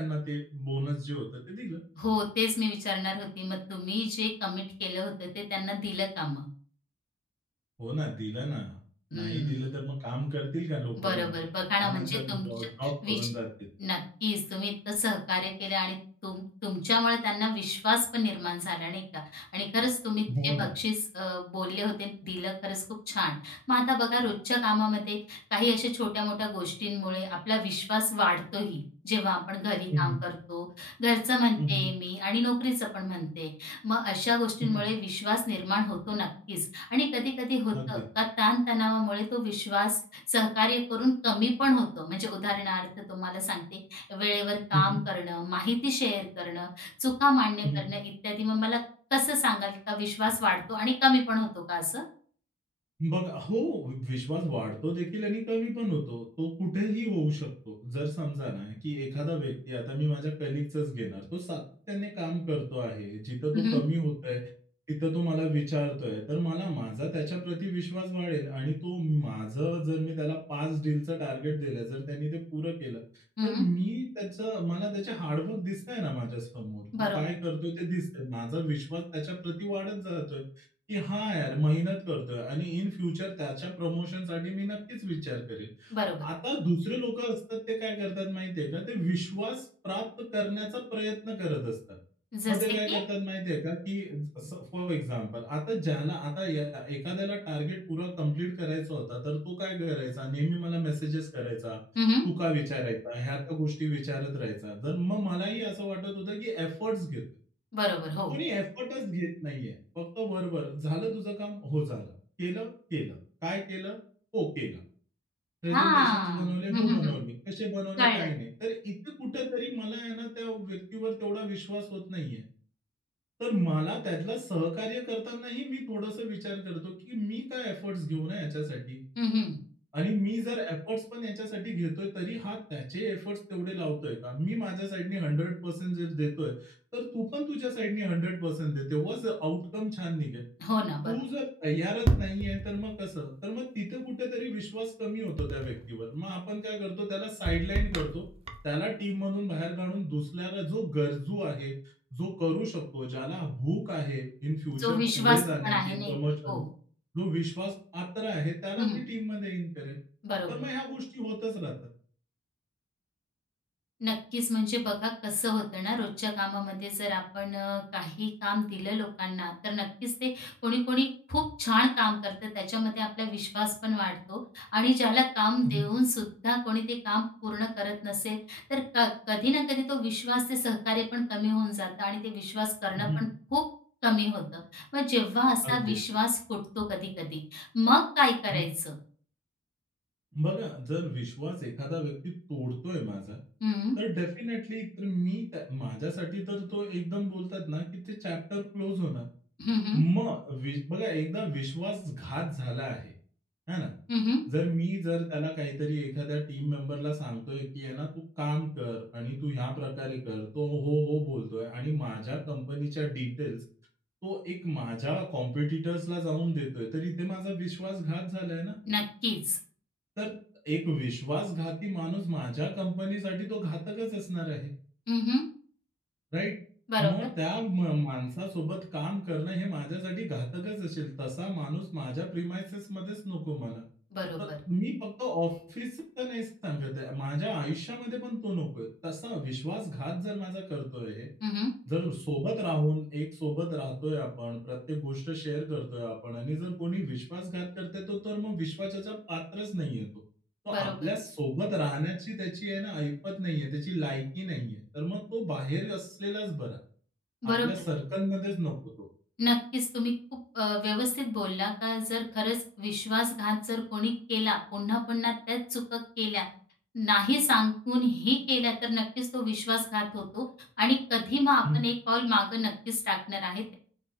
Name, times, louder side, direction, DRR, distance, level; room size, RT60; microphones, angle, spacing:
voice 1, 0.0-1.8 7.8-8.7 9.1-11.4 11.8-13.5 20.3-20.7 29.9-30.2 31.6-31.9 34.6-34.8 37.7-38.0 44.7-45.0 47.6-47.9 53.0-64.5 64.9-73.0 73.4-76.9 77.1-92.0 92.5-101.8 102.2-107.2 108.3-112.1 112.4-114.0 114.3-114.8 115.6-122.4 123.4-129.0 129.9-140.5 141.0-148.2 148.6-151.8 152.1-156.6 157.1-160.0 160.5-161.9 175.6-175.8 182.9-183.3 185.6-186.0 188.5-188.7 190.3-193.4 194.0-199.2 199.9-203.1 203.7-203.9 204.5-213.6 214.2-218.8 220.2-220.3 220.6-224.7 226.3-226.5 227.0-233.8 234.4-241.3 241.9-250.1 250.6-256.8 257.4-259.1 271.6-271.8, equal, 15° right, -2 dB, 1.2 m, -33 dB
voice 2, 2.0-6.4 9.1-9.8 11.0-12.7 13.0-13.2 13.8-16.0 16.2-48.8 49.1-52.0 63.5-63.8 73.4-73.6 76.9-77.2 85.9-86.3 92.3-92.6 92.9-93.0 102.0-102.2 107.7-108.4 115.7-117.2 118.0-118.3 129.2-129.6 140.6-141.1 154.8-155.4 155.6-156.1 156.5-156.7 158.8-159.0 160.2-160.6 164.0-183.6 184.0-188.9 193.6-194.0 199.6-200.0 204.1-204.4 218.9-219.6 225.1-225.4 226.9-227.1 234.1-234.6 241.4-241.7 250.7-250.9 257.4-257.7 259.4-260.1 260.5-266.4 266.9-270.4 270.8-273.7, left 3 dB, 50° left, 1 dB, 1.1 m, -29 dB
sound 1, 142.0-143.1 145.4-145.9 147.5-148.7, right 2 dB, 30° right, 0.5 m, -31 dB
4.4 x 2.3 x 4.4 m, 0.43 s
head